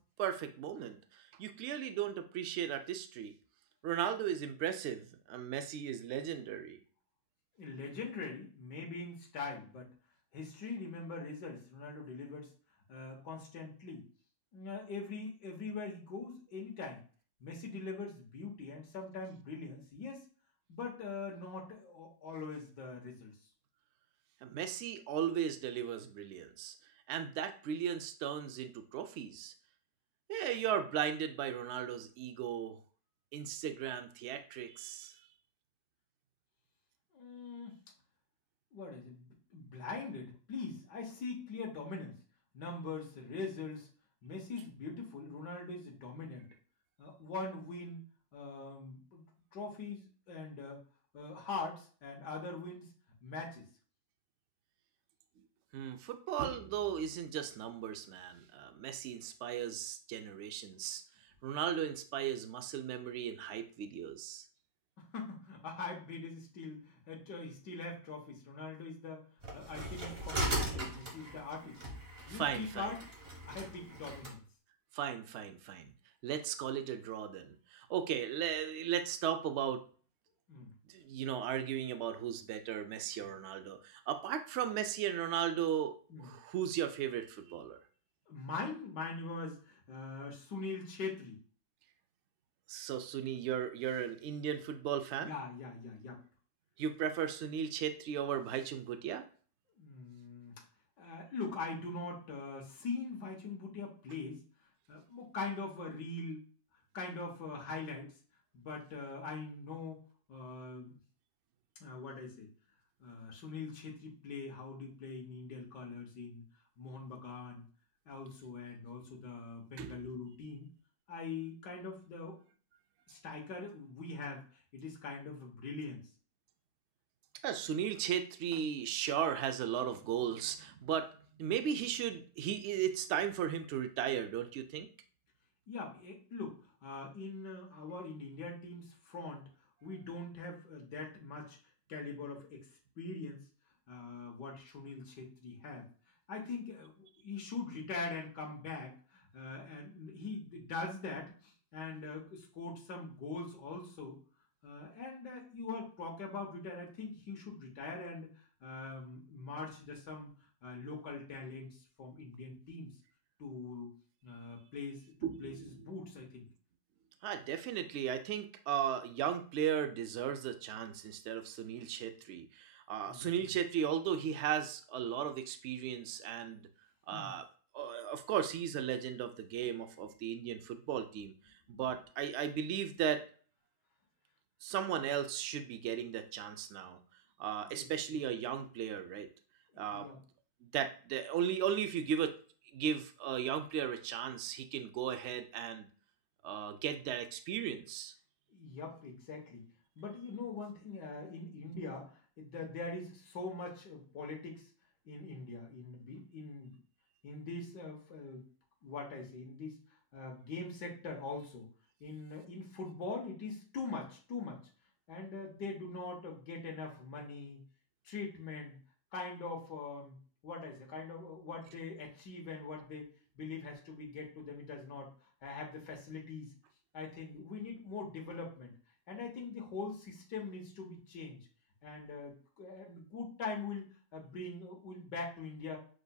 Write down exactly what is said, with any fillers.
perfect moment. You clearly don't appreciate artistry. Ronaldo is impressive, and Messi is legendary. Legendary, maybe in style, but history remember results. Ronaldo delivers uh, constantly. Uh, every everywhere he goes, anytime. Messi delivers beauty and sometimes brilliance, yes, but uh, not a- always the results. Messi always delivers brilliance, and that brilliance turns into trophies. Yeah, you're blinded by Ronaldo's ego, Instagram theatrics. Mm, what is it? B- Blinded, please. I see clear dominance. Numbers, results. Messi is beautiful. Ronaldo is dominant. Uh, one win, um, trophies and uh, uh, hearts, and other wins matches. Hmm, football, though, isn't just numbers, man. Uh, Messi inspires generations. Ronaldo inspires muscle memory and hype videos. I believe he still uh, tro- he still have trophies. Ronaldo is the uh, ultimate competitor. Messi is the artist. You Fine, pick fine. art, I pick dominance. Fine, fine, fine. Let's call it a draw then. Okay, le- let's stop about Mm. you know arguing about who's better, Messi or Ronaldo. Apart from Messi and Ronaldo, Mm. who's your favorite footballer? Mine, mine was uh, Sunil Chetri. So Suni, you're you're an Indian football fan. Yeah, yeah, yeah, yeah. You prefer Sunil Chetri over Bhaichung Bhutia? Mm, uh, look, I do not uh, see Vaichung Bhutia plays, uh, mo- kind of a real, kind of uh, highlights, but uh, I know uh, uh, what I say. Uh, Sunil Chetri play, how do you play in Indian colors in Mohun Bagan also, and also the Bengaluru team. I kind of the striker we have, it is kind of a brilliance. Uh, Sunil Chetri sure has a lot of goals, but maybe he should. He it's time for him to retire, don't you think? Yeah, eh, look, uh, in uh, our in Indian team's front, we don't have uh, that much caliber of experience uh, what Shunil Chetri have. I think uh, he should retire and come back, uh, and he does that and uh, scored some goals also. Uh, and uh, you are talk about retire. I think he should retire and um, merge the some uh, local talents from Indian teams to uh, place to place his boots. I think. Ah, definitely. I think a young player deserves a chance instead of Sunil Chetri. Uh, Sunil Mm, Chetri, although he has a lot of experience and uh, mm, uh, of course he's a legend of the game of, of the Indian football team, but I, I believe that someone else should be getting that chance now, uh, especially a young player, right? Uh, yeah. that the, only only if you give a give a young player a chance, he can go ahead and uh, get that experience. Yup, exactly. But you know one thing uh, in India, it- that there is so much uh, politics in India in be- in in this uh, f- uh, what I say in this uh, game sector also in uh, in football it is too much too much and uh, they do not uh, get enough money treatment kind of um, what I say kind of uh, what they achieve and what they believe has to be get to them it does not uh, have the facilities. I think we need more development, and I think the whole system needs to be changed. And, uh, and good time will uh, bring will back to India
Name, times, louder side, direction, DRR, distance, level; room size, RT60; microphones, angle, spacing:
voice 1, 0.2-3.3 3.8-6.8 24.4-26.8 27.1-29.5 30.3-32.8 33.3-35.1 55.7-61.0 61.4-64.4 72.3-72.9 74.9-75.9 76.2-79.8 80.9-86.0 86.2-87.8 92.7-95.3 96.8-99.3 119.8-120.1 127.4-131.1 131.4-134.9 165.2-165.7 167.2-176.7 177.1-177.4 177.7-181.3 181.7-183.2 184.6-187.0 187.4-189.3 189.8-190.1 190.6-192.4 192.7-195.9 196.4-198.1, right 9 dB, 90° right, 7 dB, 0.6 m, -36 dB
voice 2, 7.6-9.9 10.3-12.5 12.9-14.1 14.5-17.0 17.4-20.2 20.7-23.3 37.1-37.8 38.7-42.2 42.5-43.9 44.2-46.5 47.0-48.0 48.3-49.2 49.5-50.8 51.1-52.9 53.2-53.6 65.0-69.2 69.5-71.8 72.3-73.0 73.5-74.4 80.5-80.7 83.2-83.3 86.1-86.3 88.3-91.4 95.2-96.2 99.8-100.5 101.0-104.4 104.9-106.4 106.9-108.1 108.5-110.0 110.3-111.0 111.8-112.5 113.0-116.4 116.8-117.6 118.1-120.7 121.1-122.4 123.1-124.4 124.7-126.0 135.7-136.6 136.8-139.4 139.8-141.6 141.9-142.7 143.0-143.4 143.9-145.8 146.3-154.2 154.6-158.3 158.6-160.3 160.6-162.9 163.4-163.9 164.2-165.1 165.4-166.5 173.1-173.5 177.1-177.3 180.0-180.1 181.7-181.9 187.7-188.2 189.7-190.2 198.5-199.6 200.0-204.7 205.0-206.8 207.2-208.4 208.8-209.8 210.1-211.7 212.0-214.6 215.1-217.6 218.0-218.8 219.1-220.2 220.4-223.1 223.3-225.1 225.4-226.5 226.9-228.7 229.1-231.4 231.8-235.8, left 4 dB, 80° left, -1 dB, 1.7 m, -43 dB
sound 1, 69.4-74.3, right 1 dB, 35° right, 1.5 m, -39 dB
7.8 x 2.7 x 2.2 m, 0.41 s
omnidirectional pair, 1.8 m